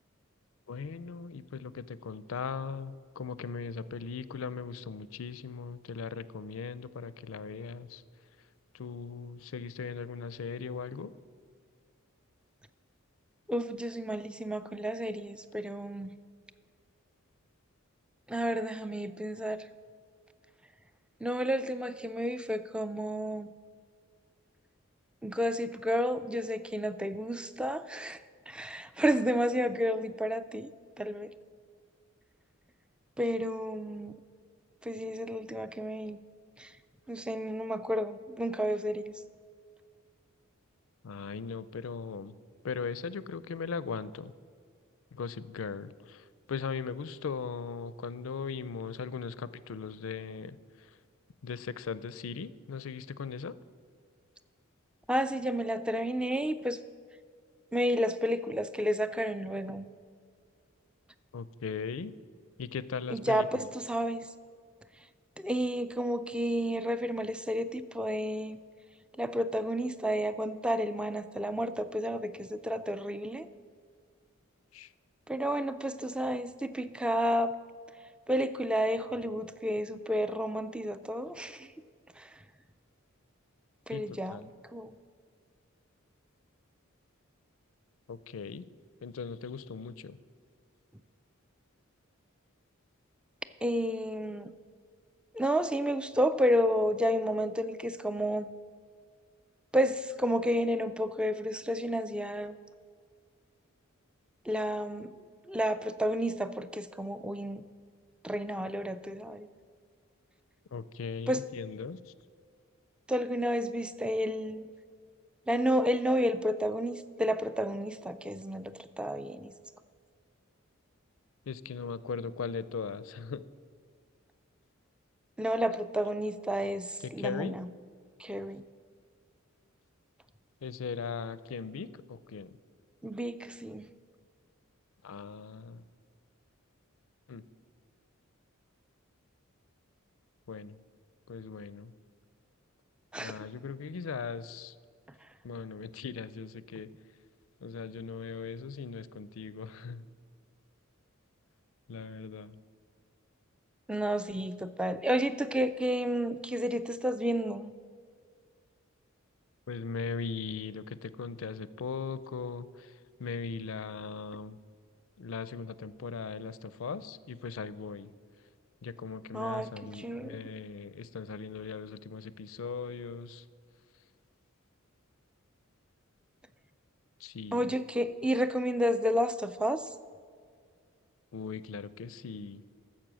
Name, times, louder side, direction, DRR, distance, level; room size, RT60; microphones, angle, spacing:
voice 1, 0.7-8.0 8.7-11.1 41.0-42.4 42.6-44.3 45.1-51.0 51.4-53.6 61.3-62.2 62.6-63.7 74.7-74.9 83.9-84.5 88.1-88.6 89.0-90.2 110.7-112.1 121.5-123.4 127.0-127.6 130.6-132.6 135.0-135.8 137.3-137.5 140.5-140.8 141.3-141.9 143.2-144.7 145.4-146.9 147.6-150.0 151.9-152.6 159.7-164.6 165.2-168.1 168.8-173.5 177.2-177.6 181.3-182.6, left 5 dB, 75° left, 16 dB, 0.4 m, -39 dB
voice 2, 13.5-16.1 18.3-19.7 21.2-23.5 25.2-28.2 28.5-30.7 31.0-31.3 33.2-34.1 34.8-36.2 36.6-36.7 37.1-39.1 55.1-56.8 57.7-59.8 63.1-64.3 65.4-68.6 69.2-73.5 75.3-77.6 78.3-81.7 82.2-82.3 83.9-84.4 84.7-84.9 93.6-94.5 95.3-98.5 99.7-102.6 104.5-105.1 105.5-107.6 108.2-109.5 111.3-111.4 113.1-114.6 115.5-119.5 125.4-127.7 128.2-128.6 133.0-133.9 143.1-143.3 153.9-157.7 169.3-170.4 177.5-179.9, equal, 5° right, 13 dB, 0.3 m, -31 dB
13.5 x 7.5 x 6.2 m, 2.1 s
head